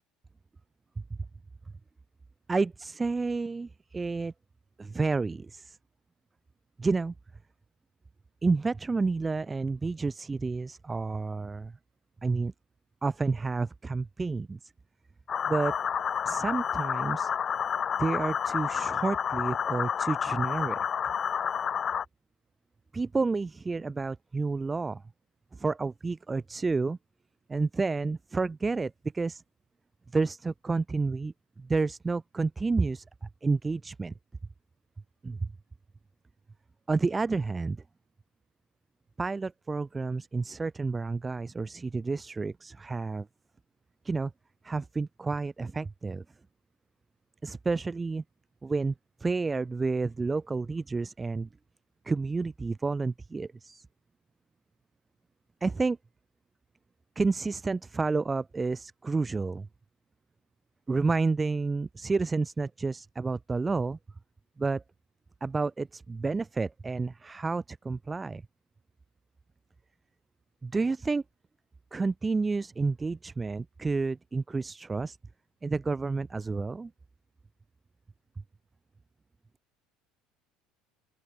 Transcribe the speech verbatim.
I'd say it varies. You know, in Metro Manila and major cities are, I mean, often have campaigns, but sometimes they are too short-lived or too generic. People may hear about new law for a week or two and then forget it because there's no continu- there's no continuous engagement. On the other hand, pilot programs in certain barangays or city districts have, you know, have been quite effective, especially when paired with local leaders and community volunteers. I think consistent follow up is crucial, reminding citizens not just about the law, but about its benefit and how to comply. Do you think continuous engagement could increase trust in the government as well?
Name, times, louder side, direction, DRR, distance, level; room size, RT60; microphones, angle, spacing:
voice 1, 2.5-4.3 4.8-5.8 6.8-7.1 8.4-11.7 12.2-12.5 13.0-14.6 15.5-15.8 16.2-17.3 18.0-20.8 22.9-25.0 25.5-27.0 27.5-29.4 30.1-34.1 35.2-35.5 36.9-37.8 39.2-43.3 44.0-44.3 44.6-46.2 47.4-48.2 48.6-48.9 49.2-51.5 52.0-53.8 55.6-56.0 57.1-59.7 60.9-64.0 64.6-64.8 65.4-68.4 70.6-71.2 71.9-75.2 75.6-76.9, right 4 dB, 20° right, 4.8 m, -30 dB
sound 1, 15.3-22.1, left 8 dB, 40° left, 2.2 m, -30 dB
open air
supercardioid pair, 90°, 0 cm